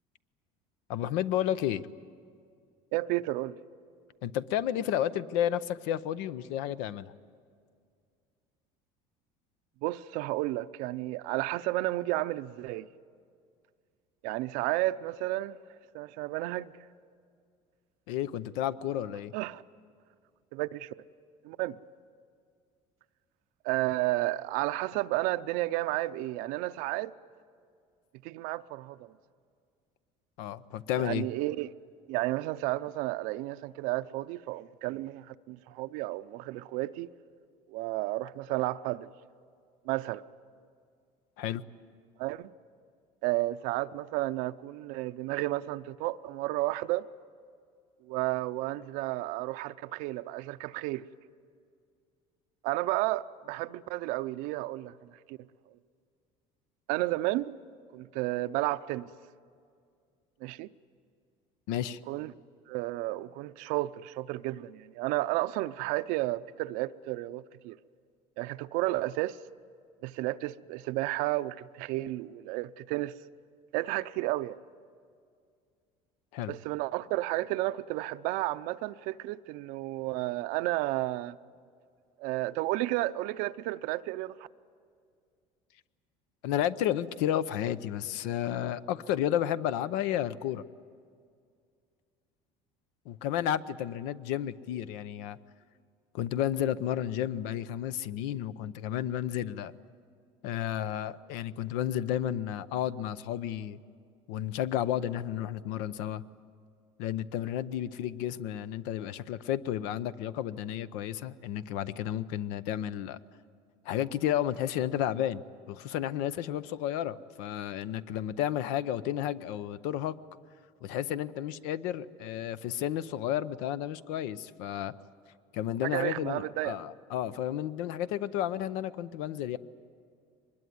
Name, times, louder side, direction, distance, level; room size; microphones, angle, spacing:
voice 1, 0.9-1.9 4.2-7.1 18.1-19.3 30.4-31.3 41.4-41.6 61.7-62.0 76.3-76.5 86.4-90.6 93.1-95.4 96.1-99.7 100.4-103.8 104.3-106.2 107.0-113.2 113.8-120.2 120.8-124.9 125.5-129.6, left 11 dB, 80° left, 0.7 m, -32 dB
voice 2, 2.9-3.6 9.8-12.9 14.2-15.6 15.9-16.7 19.3-19.6 20.5-20.9 21.4-21.8 23.6-27.1 28.2-29.1 31.0-31.7 32.1-37.1 37.7-39.1 39.9-40.2 42.2-42.5 43.2-47.1 48.0-51.0 52.6-55.4 56.9-57.5 57.9-59.1 60.4-60.7 62.1-62.3 62.7-67.8 68.4-69.4 70.0-73.1 73.7-74.6 76.5-81.4 82.2-84.4 125.8-126.8, right 18 dB, 75° right, 0.6 m, -32 dB
23.5 x 21.0 x 9.5 m
cardioid pair, 130°, 14 cm